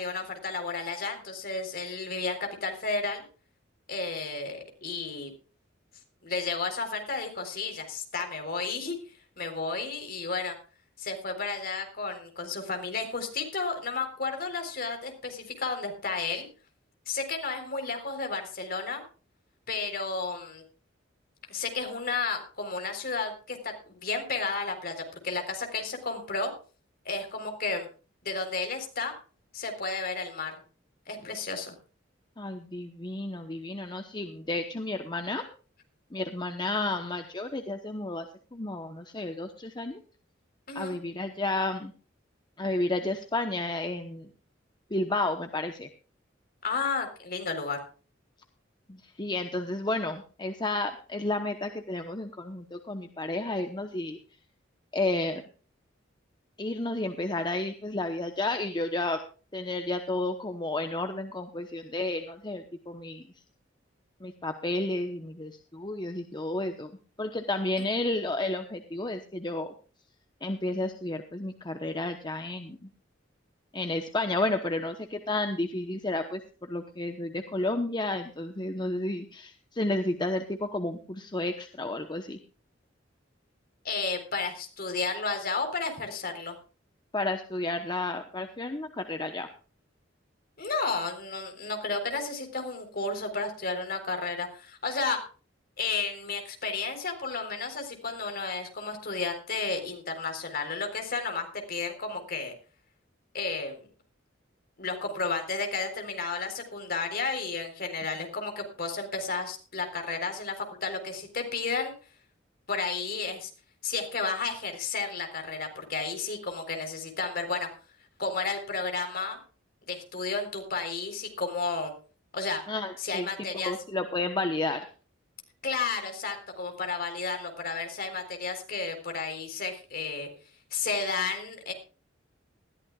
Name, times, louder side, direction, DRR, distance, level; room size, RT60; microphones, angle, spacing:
voice 1, 0.0-3.2 3.9-5.3 6.2-9.0 9.4-10.5 11.0-16.5 17.1-19.0 19.7-20.6 21.5-26.5 27.1-27.9 28.2-29.1 29.5-30.5 31.1-31.7 40.7-41.0 46.6-47.8 83.8-86.6 90.6-95.2 95.8-102.5 103.3-103.9 104.8-111.9 112.7-113.5 113.8-117.7 118.2-119.4 119.8-121.9 122.3-122.6 123.0-123.7 125.6-130.3 130.7-131.7, left 4 dB, 50° left, 5 dB, 3.9 m, -32 dB
voice 2, 32.4-35.4 36.1-40.0 40.7-41.9 42.6-44.3 44.9-45.9 48.9-54.2 54.9-55.4 56.6-59.2 59.5-63.2 64.2-66.9 67.2-69.7 70.4-72.8 73.7-82.4 87.1-89.5 122.7-123.3 123.5-124.8, left 2 dB, 25° left, 6 dB, 1.0 m, -31 dB
20.0 x 14.0 x 2.4 m, 0.38 s
head